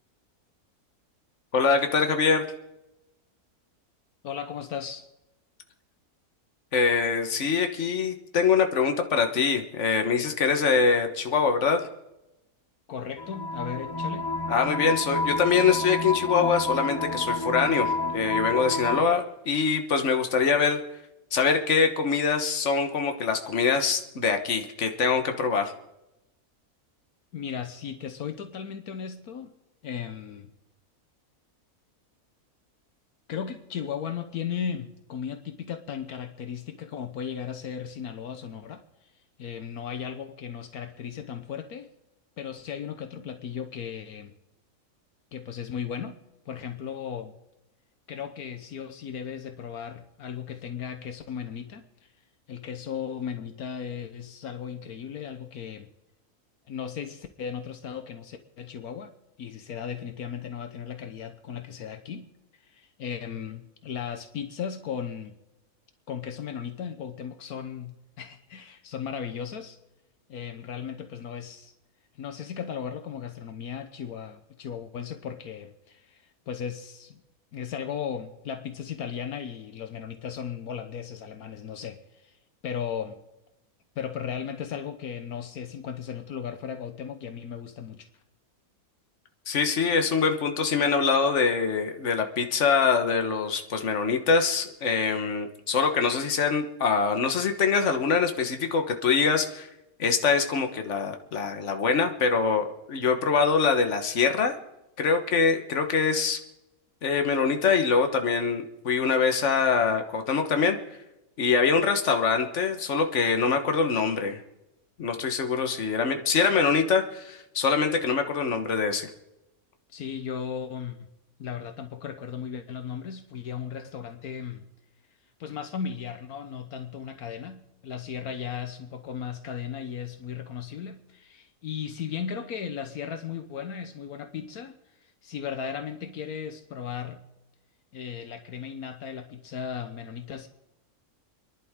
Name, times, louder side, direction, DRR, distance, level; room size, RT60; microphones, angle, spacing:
voice 1, 1.5-2.4 6.7-11.9 14.5-20.8 21.3-25.7 89.5-99.7 100.0-104.5 105.0-106.4 107.0-110.8 111.4-114.4 115.0-119.1, left 5 dB, 55° left, 6 dB, 1.6 m, -24 dB
voice 2, 4.2-5.1 12.9-14.3 27.3-29.5 29.8-30.5 33.3-39.1 39.4-41.9 42.4-44.3 45.3-46.2 46.4-47.4 48.1-52.1 52.5-55.9 56.7-59.1 59.4-62.3 62.6-65.3 66.1-69.8 70.3-71.7 72.2-77.2 77.5-82.4 82.6-83.2 84.0-88.1 119.9-121.1 121.4-124.6 125.4-134.7 135.0-137.2 137.9-140.5, left 7 dB, 80° left, 7 dB, 1.4 m, -36 dB
sound 1, 13.2-19.1, left 2 dB, 20° left, 0.8 m, -30 dB
28.0 x 11.0 x 3.7 m, 0.93 s
omnidirectional pair, 1.6 m